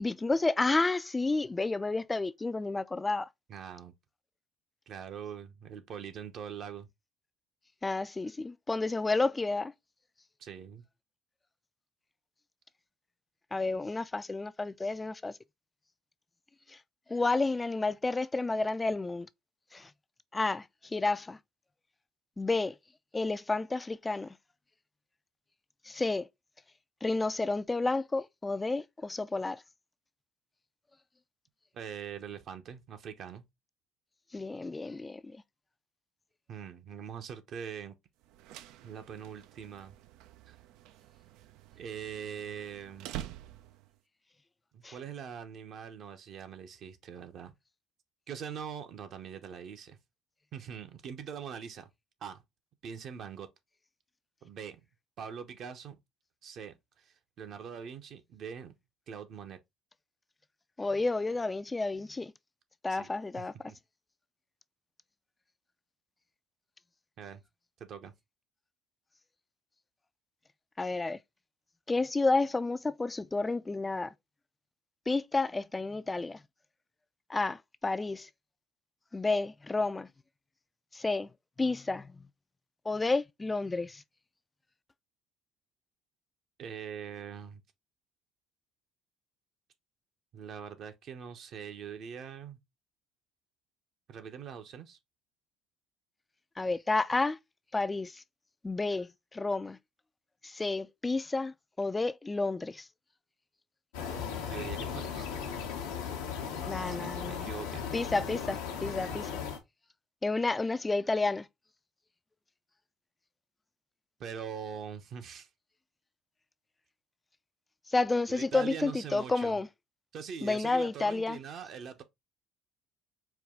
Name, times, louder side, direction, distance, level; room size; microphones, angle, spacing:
voice 1, 0.0-3.3 7.8-9.7 13.5-15.4 16.7-16.8 17.1-19.3 19.7-19.9 20.3-21.4 22.4-22.7 23.1-24.4 25.9-26.3 27.0-29.6 34.3-35.4 44.8-44.9 60.8-62.3 62.8-63.5 70.8-71.2 71.9-74.1 75.1-76.4 77.3-78.3 79.1-80.1 80.9-81.3 81.6-82.2 82.9-84.0 96.6-97.4 97.7-98.2 98.6-99.8 100.4-102.9 106.6-107.5 107.9-109.3 110.2-111.5 117.9-119.7 120.4-121.4, left 3 dB, 20° left, 0.3 m, -31 dB
voice 2, 3.5-3.9 4.9-6.9 10.4-10.8 31.7-33.4 36.5-37.9 38.8-40.0 40.5-40.6 41.7-43.1 44.7-47.5 48.3-50.0 50.5-51.9 52.2-52.4 52.8-53.5 54.4-54.8 55.2-56.0 56.4-58.7 59.1-59.6 62.9-63.1 63.4-63.8 67.2-67.4 67.8-68.1 86.6-87.6 90.3-92.6 94.1-95.0 104.2-105.3 106.8-107.9 114.2-115.5 118.3-119.6 120.1-122.0, right 7 dB, 60° right, 0.8 m, -43 dB
sound 1, 38.2-44.0, right 13 dB, 75° right, 0.3 m, -47 dB
sound 2, 103.9-109.6, left 7 dB, 90° left, 0.9 m, -37 dB
4.7 x 2.3 x 3.6 m
hypercardioid pair, 70°, 0 cm